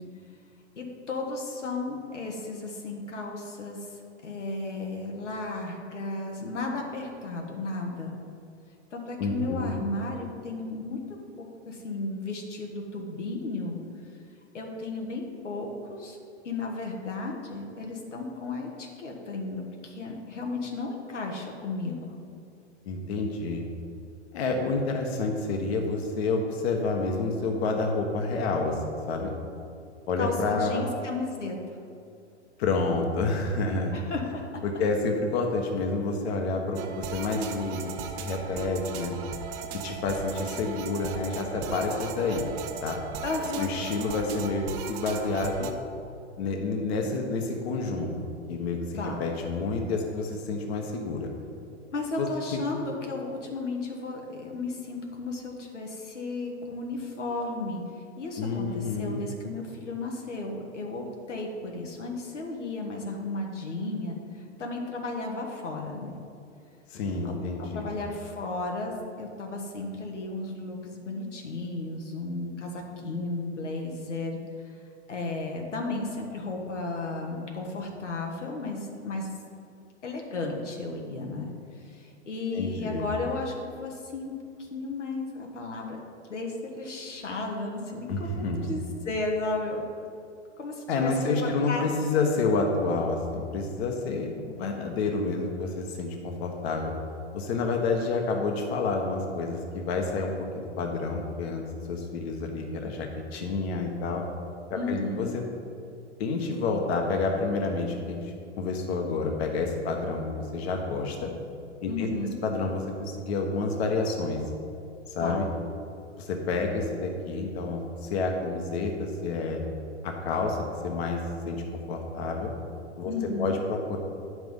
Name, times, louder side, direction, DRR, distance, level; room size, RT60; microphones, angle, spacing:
voice 1, 0.8-8.2 8.9-13.8 14.5-16.2 16.4-22.0 30.2-31.6 33.9-34.6 43.2-43.7 48.9-49.2 51.9-66.1 67.2-67.3 67.6-74.4 75.1-79.3 80.0-81.5 81.8-84.3 84.6-86.0 86.3-90.0 90.6-91.9 104.7-105.3 111.9-112.3 115.2-115.4 123.0-123.5, left 3 dB, 90° left, 0 dB, 1.4 m, -34 dB
voice 2, 9.2-9.7 22.9-23.6 24.3-28.8 29.1-29.3 30.1-30.8 32.6-34.0 34.6-37.8 38.2-39.1 39.7-42.4 42.8-43.0 43.6-45.7 46.4-48.1 48.5-51.3 52.2-52.3 58.4-59.2 66.9-67.9 82.5-83.0 88.1-88.7 90.9-96.9 97.3-101.6 101.9-104.2 104.7-105.4 106.2-111.3 111.8-112.1 112.4-114.4 115.1-115.5 116.2-119.6 120.0-120.6 120.8-122.5 123.0-123.1 123.4-124.0, left 3 dB, 60° left, 2 dB, 1.3 m, -29 dB
sound 1, 36.8-45.7, right 6 dB, 40° right, 0.8 m, -37 dB
8.9 x 5.9 x 5.5 m, 2.4 s
hypercardioid pair, 115°, 35 cm